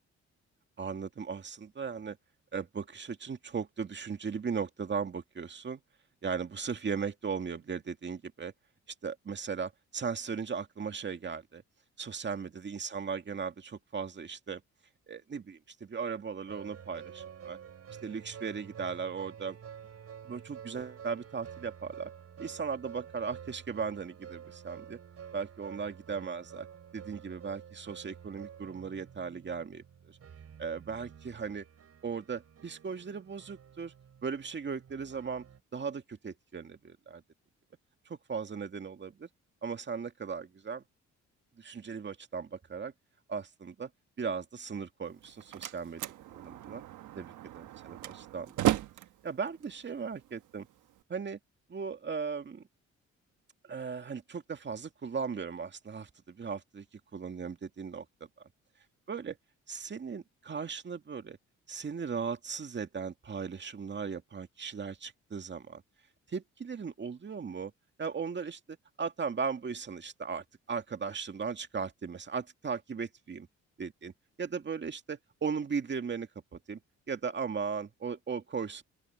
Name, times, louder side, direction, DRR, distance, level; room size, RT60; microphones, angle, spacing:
voice 1, 0.8-2.2 2.5-5.8 6.2-8.5 9.0-11.6 12.0-14.6 15.1-17.6 18.0-19.6 20.2-22.1 22.4-25.0 25.3-26.7 26.9-30.2 30.6-31.6 32.0-33.9 34.2-35.5 35.7-37.2 38.1-39.3 39.6-40.8 41.6-42.9 43.3-43.9 44.2-46.0 46.3-46.8 47.2-48.8 49.2-50.7 51.1-51.4 51.7-52.6 53.6-58.1 59.1-59.4 59.7-61.4 61.7-65.8 66.3-67.7 68.0-73.5 73.8-74.1 74.4-76.8 77.1-78.8, right 6 dB, 35° right, 2.1 m, -37 dB
sound 1, 16.5-35.6, right 8 dB, 55° right, 4.4 m, -49 dB
Slam, 45.0-51.0, right 13 dB, 80° right, 1.2 m, -36 dB
open air
cardioid pair, 90°, 30 cm